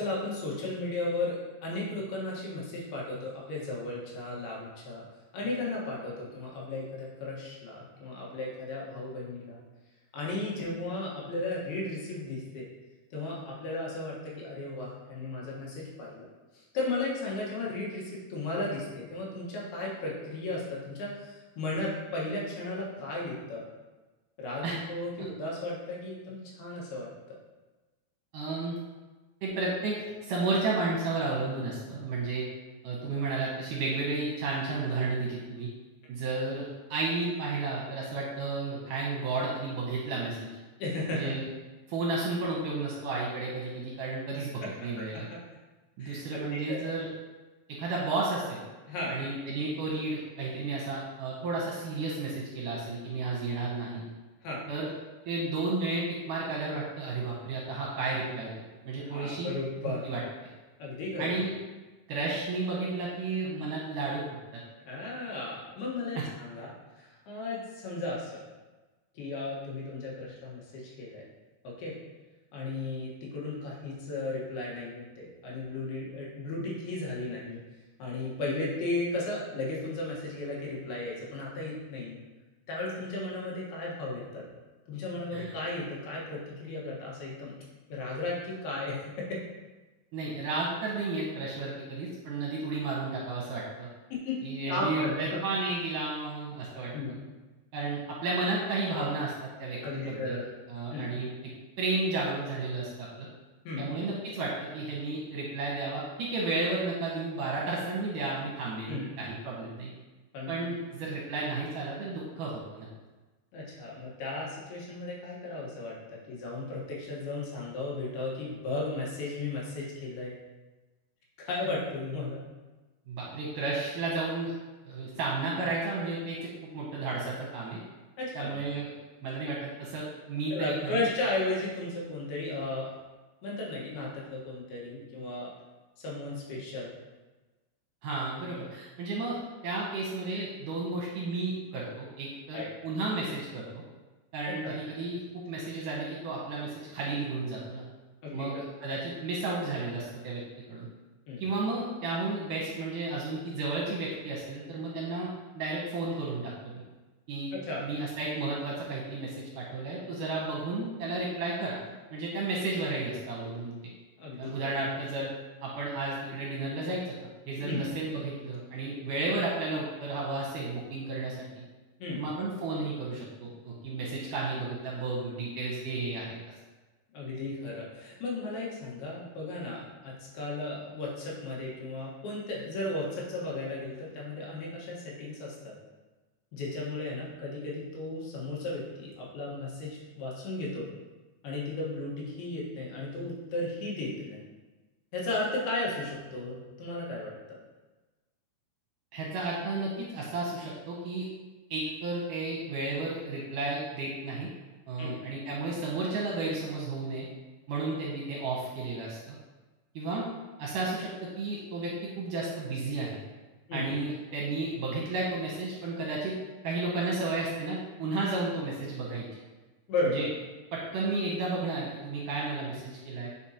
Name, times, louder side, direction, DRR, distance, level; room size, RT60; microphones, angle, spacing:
voice 1, 0.0-5.0 5.3-9.6 10.1-12.7 13.1-16.2 16.5-23.6 24.4-27.1 40.8-41.3 46.0-46.9 48.9-49.2 54.4-54.6 59.0-60.0 60.8-61.4 64.9-68.4 69.1-71.2 71.6-71.9 72.5-77.6 78.0-82.2 82.7-84.4 84.9-87.5 87.9-89.0 94.2-94.4 94.7-95.4 96.9-97.2 99.8-100.4 100.9-101.1 103.6-103.9 108.9-109.1 110.3-110.5 113.5-120.3 121.4-122.4 128.2-128.6 130.5-132.9 133.4-135.5 136.0-136.9 142.5-142.7 144.6-144.8 148.2-148.7 151.3-151.5 157.5-157.9 164.2-164.7 167.6-167.9 172.0-172.2 177.1-185.7 186.5-190.9 191.4-194.4 195.1-197.6 205.0-205.2 213.7-213.9 219.9-220.3, left 2 dB, 75° left, -4 dB, 3.3 m, -35 dB
voice 2, 28.3-28.7 29.4-32.4 32.8-35.7 36.1-40.4 41.1-41.4 41.9-45.2 46.0-47.1 47.7-48.6 49.1-54.0 54.7-54.9 55.3-58.5 58.8-59.5 59.8-60.2 61.2-61.5 62.1-64.2 64.5-64.6 85.3-85.5 90.1-93.9 94.4-96.9 97.7-100.4 100.7-101.3 101.8-103.3 103.8-109.9 110.5-112.9 123.1-124.5 124.8-127.8 128.3-128.9 129.2-131.1 138.0-143.8 144.3-147.8 148.3-150.4 150.7-150.9 151.4-155.3 155.5-156.5 157.3-157.5 157.8-161.8 162.1-163.8 164.4-165.3 165.6-167.2 167.5-171.4 172.1-176.4 199.1-201.3 201.7-204.5 204.9-207.3 207.7-209.4 210.0-210.3 210.6-213.2 213.7-216.3 216.6-219.2 220.0-220.3 220.7-223.3, right 3 dB, 70° right, -4 dB, 2.1 m, -33 dB
8.9 x 5.0 x 2.8 m, 1.2 s
omnidirectional pair, 4.6 m